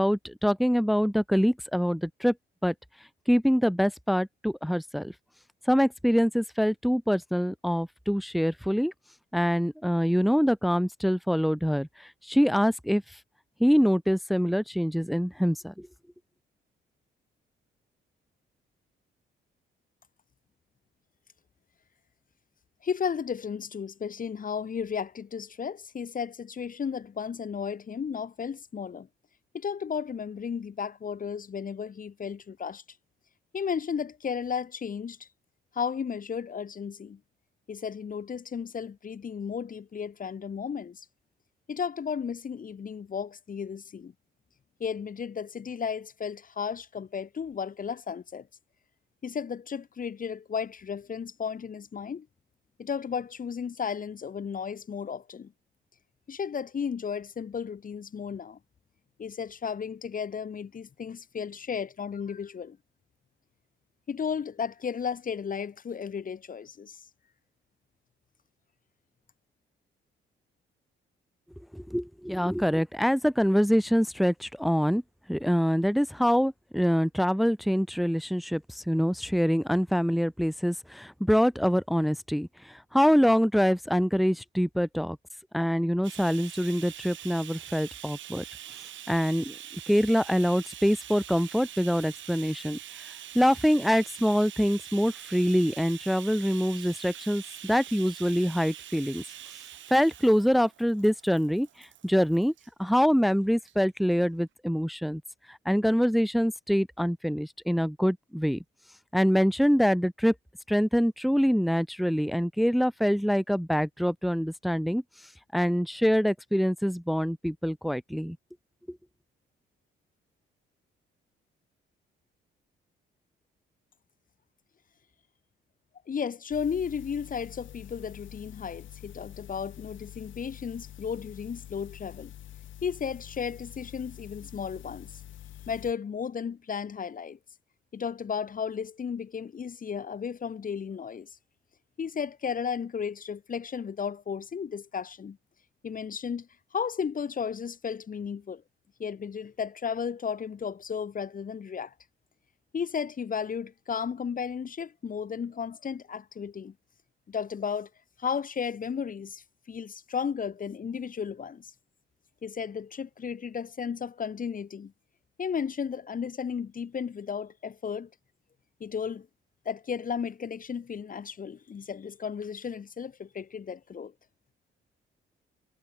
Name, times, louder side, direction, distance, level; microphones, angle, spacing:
voice 1, 0.0-2.3 2.6-2.7 3.3-5.1 5.7-8.9 9.3-13.2 13.6-15.9 71.7-75.0 75.3-85.2 85.5-88.4 89.1-89.6 89.9-99.2 99.9-102.5 102.8-105.2 105.5-108.6 109.1-110.3 110.7-115.0 115.5-118.4 118.9-119.0, equal, ahead, 1.3 m, -25 dB
voice 2, 22.8-29.1 29.5-32.8 33.5-35.3 35.7-37.2 37.7-41.1 41.7-44.1 44.8-48.5 49.2-52.3 52.8-55.5 56.3-58.6 59.2-62.8 64.1-67.0 126.1-132.3 132.8-135.2 135.7-137.4 137.9-141.3 142.0-145.4 145.8-148.6 149.0-151.9 152.7-156.7 157.3-157.9 158.2-161.7 162.4-164.9 165.4-168.1 168.8-169.3 169.7-174.1, left 7 dB, 45° left, 2.0 m, -34 dB
Bathtub (filling or washing), 86.0-102.7 103.6-103.7 104.1-104.2, right 11 dB, 70° right, 3.4 m, -44 dB
sound 1, 126.5-135.9, left 12 dB, 75° left, 3.9 m, -47 dB
cardioid pair, 90°, 20 cm